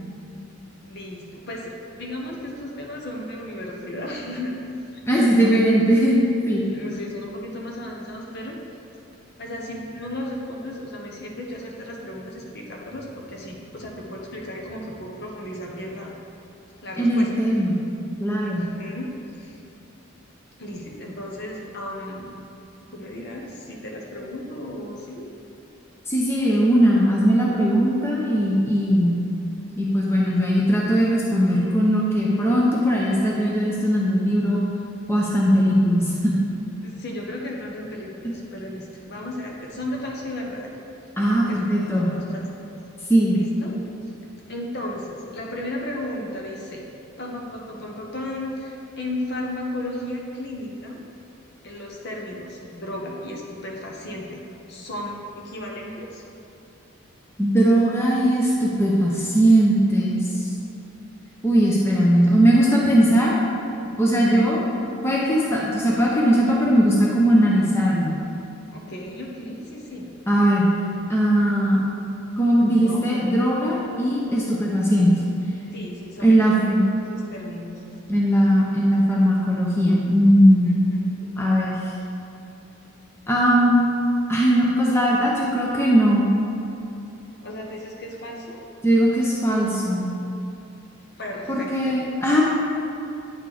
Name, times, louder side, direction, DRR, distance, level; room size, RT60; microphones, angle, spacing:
voice 1, 0.8-5.8 6.7-8.6 9.4-16.1 16.8-17.3 18.4-19.1 19.4-19.6 20.6-22.4 22.9-25.3 36.8-40.8 41.4-42.5 43.3-43.7 44.5-46.9 47.2-51.0 51.6-54.4 54.7-56.2 64.2-64.8 68.7-70.1 72.6-73.0 75.7-77.8 80.7-81.3 87.4-88.6 91.2-92.0, left 1 dB, 50° left, -1 dB, 1.0 m, -34 dB
voice 2, 5.1-6.6 17.0-17.8 18.2-18.6 26.1-29.2 29.8-34.6 35.1-36.5 41.2-42.1 43.1-43.4 57.4-60.5 61.4-63.3 64.0-64.6 65.0-68.1 70.3-70.7 71.1-71.8 72.4-75.1 76.2-76.9 78.1-80.7 81.4-81.8 83.3-83.8 84.3-86.3 88.8-90.1 91.5-92.4, equal, 10° left, -5 dB, 0.7 m, -19 dB
9.0 x 4.4 x 4.9 m, 2.9 s
head